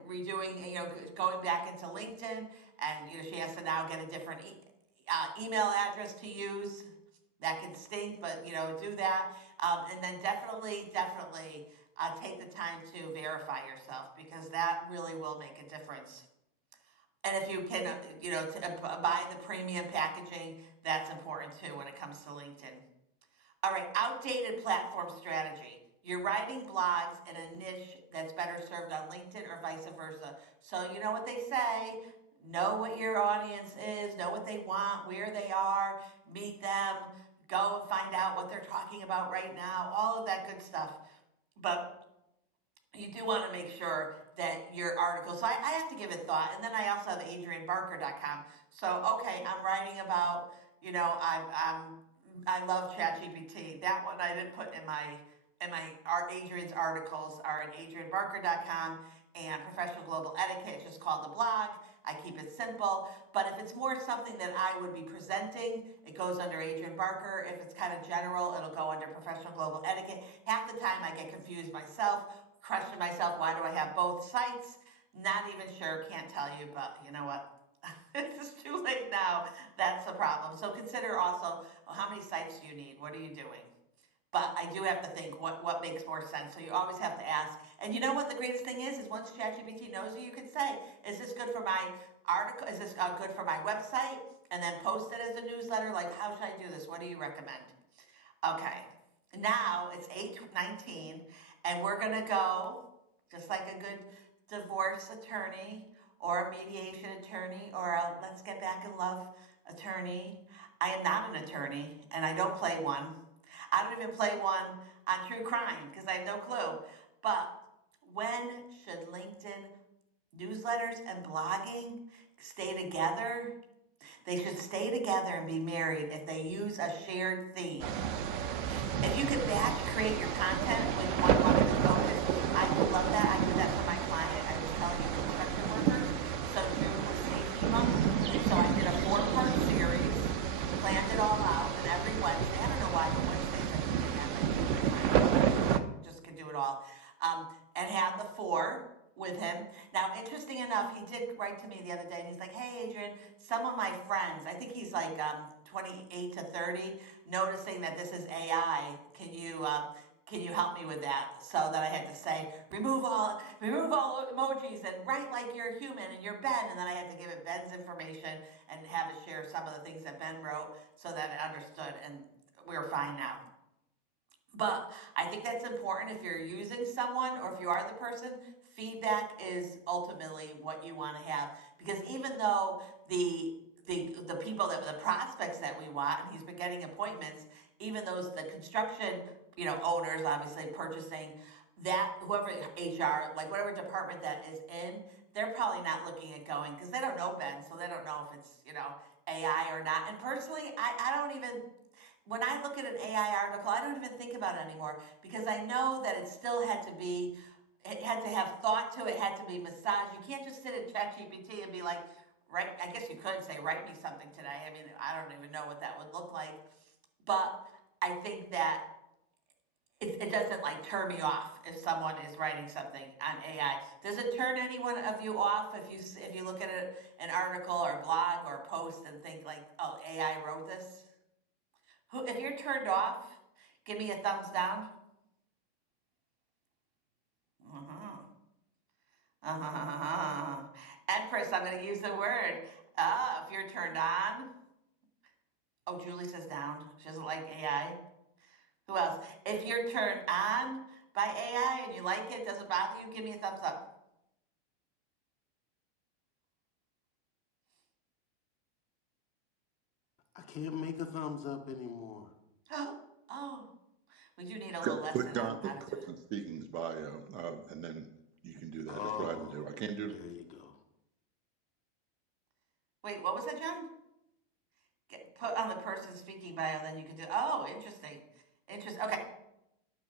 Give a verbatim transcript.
redoing, you know, going back into LinkedIn, and you know, she has to now get a different e uh, email address to use. That can stink, but you know, do that. Um, and then definitely, definitely uh, take the time to verify yourself, because that really will make a difference. And if you can, you know, to, uh, buy the premium packaging, that's important too when it comes to LinkedIn. All right, outdated platform strategy. You're writing blogs in a niche that's better served on LinkedIn or vice versa. So you know what they say, know what your audience is, know what they want, where they are, meet them, go and find out what they're talking about right now, all of that good stuff. But you do want to make sure that your article, so I, I have to give it thought. And then I also have Adrienne Barker dot com. So, okay, I'm writing about, you know, I'm, I'm, I love ChatGPT. That one I didn't put in my, in my, our Adrienne's articles are at Adrienne Barker dot com, and Professional Global Etiquette, it's just called the blog. I keep it simple, but if it's more something that I would be presenting, it goes under Adrienne Barker. If it's kind of general, it'll go under Professional Global Etiquette. Half the time I get confused myself, question myself, why do I have both sites? Not even sure, can't tell you, but you know what? It's too late now. That's the problem. So consider also, well, how many sites do you need? What are you doing? But I do have to think what, what makes more sense. So you always have to ask. And you know what the greatest thing is, is once ChatGPT knows you, you can say, is this good for my article? Is this uh, good for my website? And then post it as a newsletter. Like, how should I do this? What do you recommend? Okay, now it's eight nineteen, and we're going to go, just like a good divorce attorney or a mediation attorney or a let's get back in love attorney. I am not an attorney, and I don't play one. I don't even play one on true crime because I have no clue. But when should LinkedIn newsletters and blogging stay together? They should stay together and be married if they use a shared theme. If you could batch create your content when you want one to focus, I would love that. I do that for my client. I was telling you construction workers. So June was safety month. So I did a four-part series, planned it all out, and every Wednesday, I don't know why, but Wednesday just could do it all, um, and have the four with him. Now, interesting enough, he did write to me the other day, and he's like, hey, Adrienne, some of my friends, I think he's like um, twenty-eight to thirty, noticing that this is A I. Can you uh, can you help me with that? So that I had to say, remove all remove all emojis and write like you're human and you're Ben. And then I had to give it Ben's information and have it share some of the things that Ben wrote so that it understood, and we're fine now. But I think that's important if you're using someone or if you are the person. Feedback is ultimately what you want to have, because even though the the the people that the prospects that we want, and he's been getting appointments, even those the construction you know owners, obviously purchasing, that whoever H R, like whatever department that is in, they're probably not looking at going because they don't know Ben, so they don't know if it's you know A I or not. And personally, I I don't even. When I look at an A I article, I don't even think about it anymore, because I know that it still had to be, it had to have thought to it, it had to be massaged. You can't just sit at ChatGPT and be like, right, I guess you could say, write me something today. I mean, I don't even know what that would look like. But I think that it, it doesn't like turn me off if someone is writing something on A I. Does it turn anyone of you off if you if you look at it, an article or blog or post and think like, oh, A I wrote this? Who, if you're turned off, give me a thumbs down. Uh-huh. Uh-huh. Empress, I'm going to use the word. Uh, if you're turned on. Oh, Julie says down. She doesn't like A I. Who else? If you're turned on by A I and you like it, doesn't bother you, give me a thumbs up. I can't make a thumbs up anymore. Oh, oh. We do need a little lesson. Click on the person speaking's bio, uh, and then you can do that. That's what I can do. I can't do it. There you go. Wait, what was that, John? Get put on the person speaking bio, then you can do. Oh, interesting. Interesting. Okay.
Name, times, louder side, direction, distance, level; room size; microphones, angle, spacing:
voice 1, 0.0-2.5 2.8-4.5 5.1-6.8 7.4-9.3 9.6-11.6 12.0-14.0 14.3-16.2 17.2-20.5 20.8-22.8 23.6-25.7 26.0-30.3 30.7-32.0 32.4-36.0 36.3-37.1 37.5-40.9 41.6-41.8 42.9-44.1 44.4-48.4 48.8-50.4 50.8-51.9 52.3-55.2 55.6-58.9 59.3-61.7 62.0-72.2 72.6-74.6 75.1-77.4 77.8-81.6 81.9-83.6 84.3-87.5 87.8-90.8 91.0-91.9 92.2-94.2 94.5-97.6 98.4-98.8 99.3-102.8 103.3-104.0 104.5-105.8 106.2-109.2 109.7-113.1 113.5-114.7 115.1-116.7 117.2-117.5 118.1-118.6 118.9-119.7 120.3-121.9 122.4-123.5 124.0-127.9 128.6-137.9 138.4-140.2 140.8-147.4 147.7-148.8 149.2-155.5 155.7-159.9 160.3-168.4 168.7-170.7 171.0-172.2 172.6-173.4 174.5-178.4 178.8-181.5 181.8-183.5 183.9-187.3 187.8-189.2 189.6-195.0 195.3-198.2 198.7-198.9 199.3-201.6 202.0-207.5 207.8-212.0 212.5-216.5 217.3-217.5 218.0-218.8 220.0-223.8 224.0-226.9 227.2-230.8 232.1-233.2 233.9-234.8 237.6-238.2 239.4-242.6 243.0-244.5 245.9-247.9 248.9-250.8 251.1-253.7 262.7-262.9 263.3-263.6 264.4-265.7 273.0-273.8 275.4-278.2 278.7-279.2, right 6 dB, 70° right, 2.6 m, -35 dB
sound 1, 127.8-145.8, right 8 dB, 50° right, 0.8 m, -30 dB
voice 2, 260.3-262.3 268.9-269.6 270.1-270.8, left 8 dB, 20° left, 0.7 m, -40 dB
voice 3, 264.8-268.1 268.4-270.2, right 8 dB, 20° right, 0.3 m, -38 dB
9.7 x 7.4 x 6.0 m
supercardioid pair, 160°, 32 cm